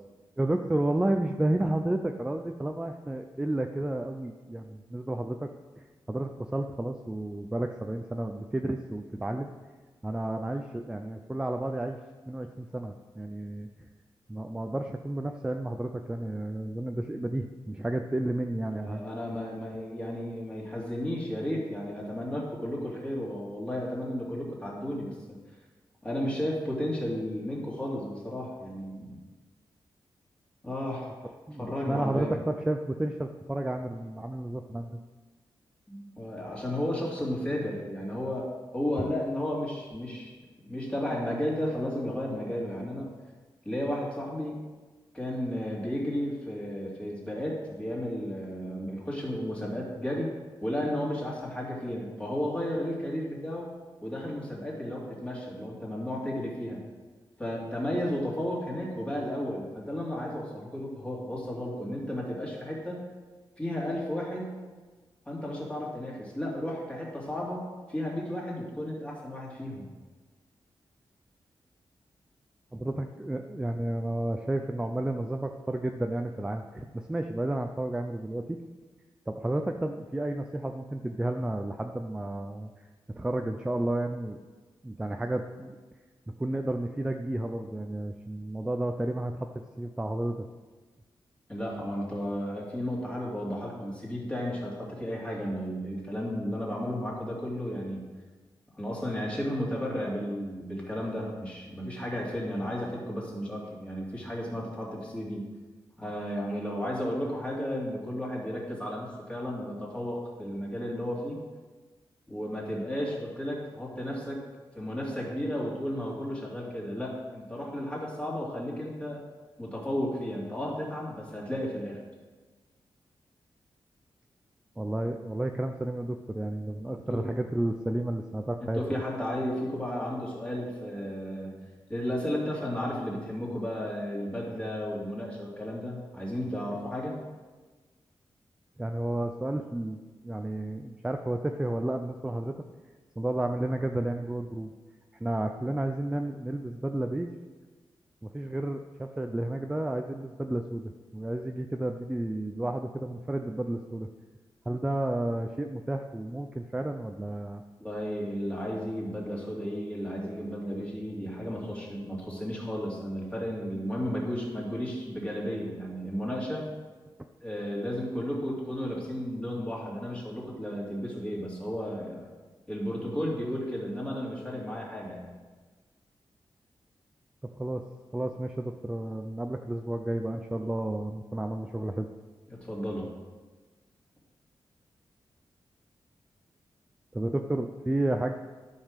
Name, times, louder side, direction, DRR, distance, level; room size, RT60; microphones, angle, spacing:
voice 1, 0.4-5.5 5.8-9.5 10.0-12.0 12.3-13.7 14.3-19.0 31.5-35.0 39.0-39.1 72.7-78.6 79.3-82.7 83.1-84.4 84.8-85.8 86.3-89.5 89.8-90.4 124.8-128.8 138.8-140.0 140.2-142.6 143.2-144.7 145.2-147.3 148.2-154.1 154.7-157.6 177.4-177.8 178.1-182.1 187.1-188.3, right 1 dB, 10° right, 5 dB, 0.4 m, -31 dB
voice 2, 18.8-25.4 26.0-29.2 30.6-31.3 31.6-32.3 35.9-38.5 38.7-40.3 40.6-43.1 43.6-44.6 45.1-50.3 50.6-53.7 54.0-56.8 57.4-63.0 63.6-64.6 65.3-69.9 91.5-98.0 98.8-105.5 106.0-111.4 112.3-114.4 114.7-119.2 119.6-122.0 126.9-127.2 128.7-131.6 131.9-137.1 157.8-166.6 167.4-172.3 172.7-175.3 182.5-183.1, equal, 15° left, -4 dB, 2.7 m, -33 dB
12.0 x 5.5 x 6.6 m, 1.3 s
wide cardioid pair, 155°, 9 cm